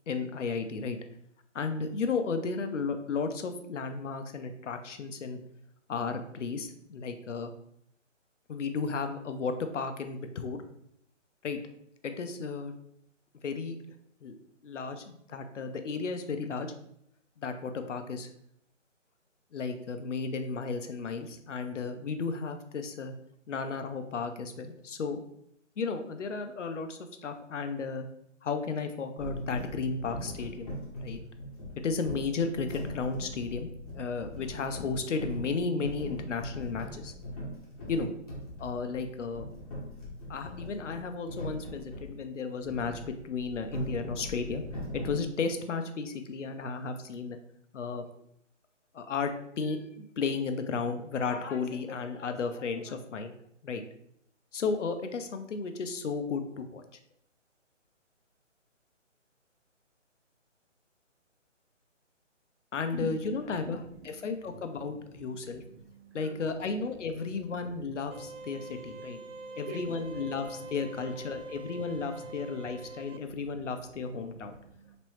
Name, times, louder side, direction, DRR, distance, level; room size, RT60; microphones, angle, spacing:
voice 1, 0.1-1.0 1.5-5.4 5.9-7.5 8.5-10.6 11.4-11.6 12.0-12.7 13.4-13.8 14.2-14.4 14.6-16.7 17.4-18.3 19.5-23.1 23.5-25.2 25.8-28.1 28.4-31.2 31.8-33.7 33.9-37.1 37.9-38.1 38.6-39.5 40.3-44.6 44.9-47.4 47.7-48.1 48.9-49.3 49.6-53.3 53.6-53.8 54.5-56.8 62.7-65.6 66.1-69.2 69.5-74.5, left 4 dB, 70° left, 7 dB, 0.6 m, -34 dB
sound 1, 29.2-42.2 42.6-45.2, left 1 dB, 30° left, 0.9 m, -41 dB
voice 2, 63.7-64.1 64.5-64.6 64.9-65.2 65.4-66.4 68.3-68.4 68.7-69.8 72.9-73.0 74.4-75.0, right 1 dB, 55° right, 2 dB, 0.8 m, -45 dB
sound 2, 68.1-73.2, right 2 dB, 80° right, 0.5 m, -44 dB
3.1 x 3.0 x 3.0 m, 0.71 s
hypercardioid pair, 160°, 38 cm